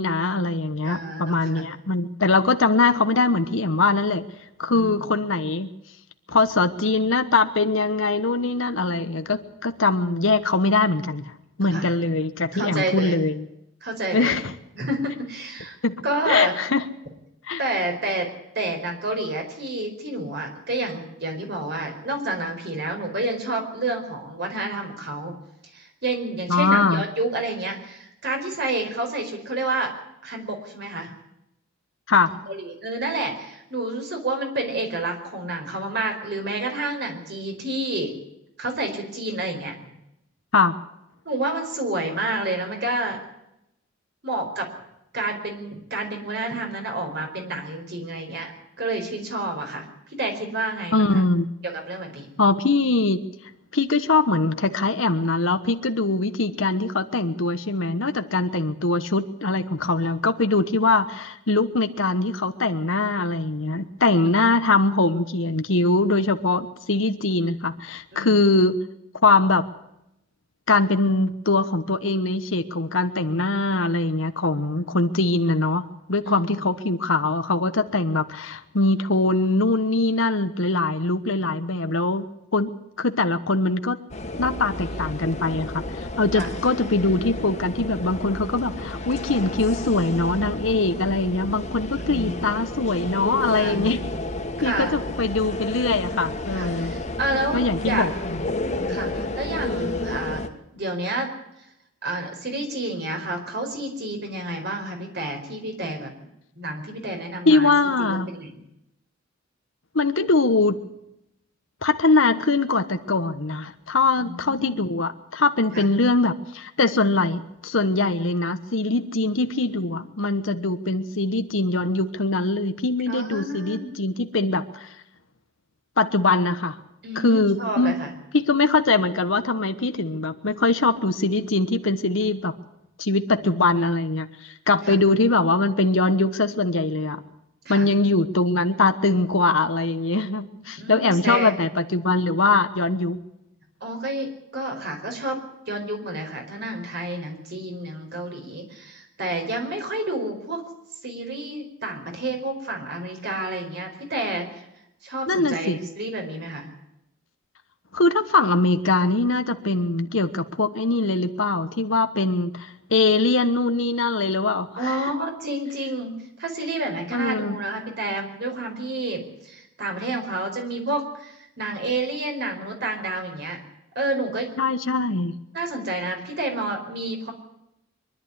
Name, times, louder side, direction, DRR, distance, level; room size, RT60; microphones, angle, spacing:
voice 1, 0.0-4.3 4.6-5.7 6.3-11.2 11.6-13.4 14.1-14.4 15.8-15.9 16.3-16.8 17.5-17.6 26.5-27.0 32.1-32.3 40.5-40.7 50.9-51.5 52.4-53.2 53.7-68.8 69.2-69.6 70.7-75.8 76.1-82.3 82.5-82.7 83.0-84.0 84.4-94.1 94.6-96.9 97.5-98.4 107.5-108.3 109.9-110.8 111.8-124.9 126.0-126.8 127.1-128.0 128.3-132.5 133.0-137.2 137.7-143.2 155.3-155.8 157.9-165.0 167.1-167.6 174.6-175.3, left 3 dB, 90° left, 9 dB, 1.2 m, -22 dB
voice 2, 0.8-1.6 4.7-5.1 11.7-12.1 12.5-13.2 13.8-14.4 14.7-15.8 16.0-16.5 17.6-18.3 18.5-25.3 25.7-29.9 30.2-31.1 32.5-38.1 38.6-39.8 41.2-43.2 44.2-44.7 45.1-48.5 48.8-51.2 51.6-52.3 64.2-64.4 68.1-68.4 76.2-76.7 84.8-85.3 86.3-86.5 91.9-92.4 93.5-93.9 94.6-94.9 96.5-98.1 98.9-100.5 100.7-101.3 102.0-106.1 106.6-107.7 108.0-108.5 114.2-114.7 115.7-115.9 123.1-123.9 127.0-128.1 133.4-133.6 134.9-135.0 137.6-137.9 140.8-141.5 143.8-145.4 145.7-150.6 151.0-154.7 155.0-156.7 164.8-166.1 166.4-173.6 173.9-174.5 175.5-177.3, right 2 dB, 55° right, 4 dB, 4.9 m, -29 dB
mbkl entrance wide, 84.1-100.5, left 2 dB, 35° left, 1.8 m, -31 dB
23.5 x 12.0 x 9.8 m, 0.82 s
head